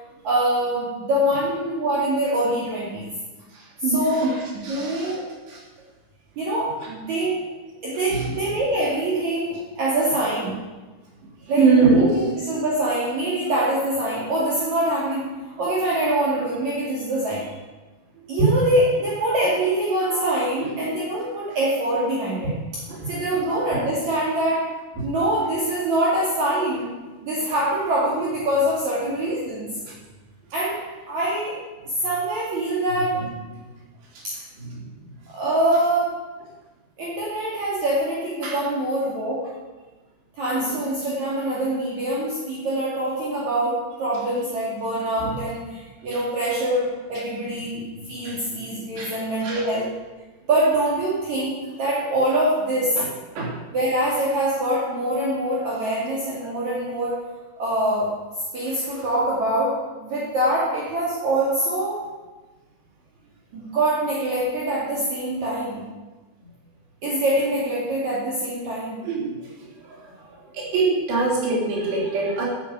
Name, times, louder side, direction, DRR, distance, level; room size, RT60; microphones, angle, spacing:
voice 1, 0.2-3.1 3.8-5.3 6.4-7.5 7.8-10.7 11.5-17.5 18.3-24.7 25.0-29.8 30.5-33.2 34.2-34.4 35.3-36.3 37.0-39.6 40.4-49.9 50.5-53.1 53.7-57.3 57.6-58.2 58.5-62.1 63.5-65.9 67.0-69.0, right 1 dB, 50° right, -6 dB, 3.3 m, -24 dB
voice 2, 3.8-4.3 4.6-5.2 5.5-5.6 8.1-8.2 11.6-12.0 18.4-18.5 20.1-20.2 20.6-20.8 22.9-23.0 25.0-25.1 34.8-34.9 38.4-38.5 40.5-40.7 45.2-45.3 48.3-48.4 49.0-49.6 53.0-53.1 53.4-53.6 58.9-59.0 69.0-69.5 69.8-70.0 70.5-72.5, right 4 dB, 90° right, -4 dB, 5.9 m, -23 dB
12.0 x 8.5 x 8.0 m, 1.2 s
omnidirectional pair, 4.7 m